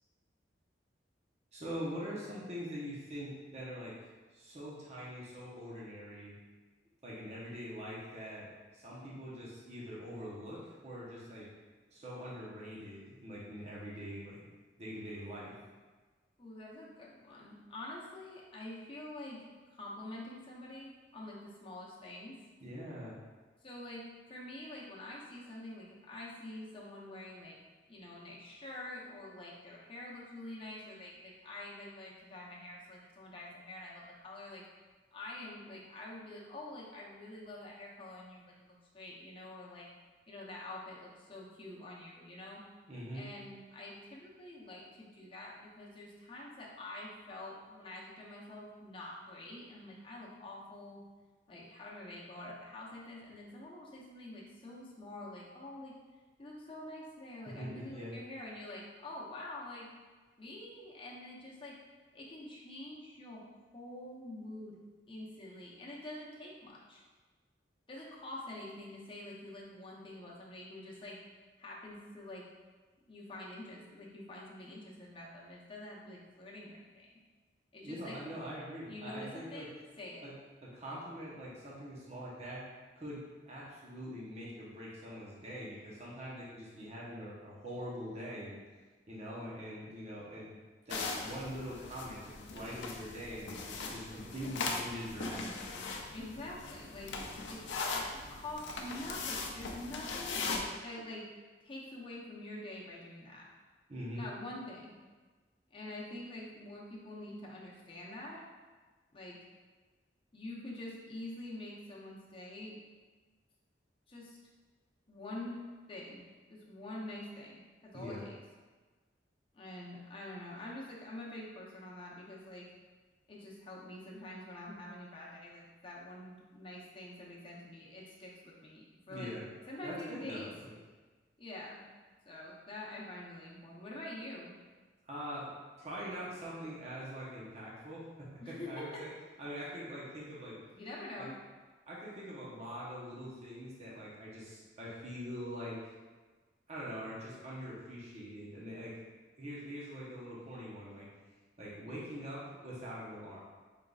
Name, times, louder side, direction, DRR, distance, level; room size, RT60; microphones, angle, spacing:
voice 1, 1.5-3.9 4.3-6.3 7.0-8.5 8.7-11.5 11.9-14.4 14.8-15.5 22.6-23.1 42.9-43.3 57.5-58.1 77.8-79.7 80.2-80.3 80.6-82.7 83.0-83.2 83.5-88.6 89.1-90.6 90.9-95.5 103.9-104.3 117.9-118.2 129.1-129.4 129.8-130.7 135.1-135.5 135.8-139.1 139.4-140.6 141.2-141.3 141.9-145.9 146.7-149.0 149.4-151.1 151.6-153.4, equal, 40° right, -6 dB, 0.8 m, -43 dB
voice 2, 16.4-22.4 23.6-27.6 27.9-34.6 35.1-39.9 40.3-42.6 43.1-51.0 51.5-56.0 56.4-59.9 60.4-61.8 62.1-63.5 63.7-64.8 65.1-67.0 67.9-71.2 71.6-72.5 73.1-77.1 77.7-78.2 78.9-80.2 96.1-97.2 97.5-100.4 100.8-101.3 101.6-103.5 104.1-104.9 105.7-108.4 109.1-109.4 110.3-112.8 114.1-114.4 115.1-115.6 115.9-116.2 116.5-118.4 119.5-122.7 123.3-129.3 129.7-130.5 131.4-131.8 132.3-134.5 138.4-139.1 140.7-141.3, left 1 dB, 30° left, -4 dB, 0.8 m, -46 dB
sound 1, 90.9-100.6, left 4 dB, 80° left, 0.5 m, -40 dB
5.1 x 3.6 x 2.4 m, 1.3 s
head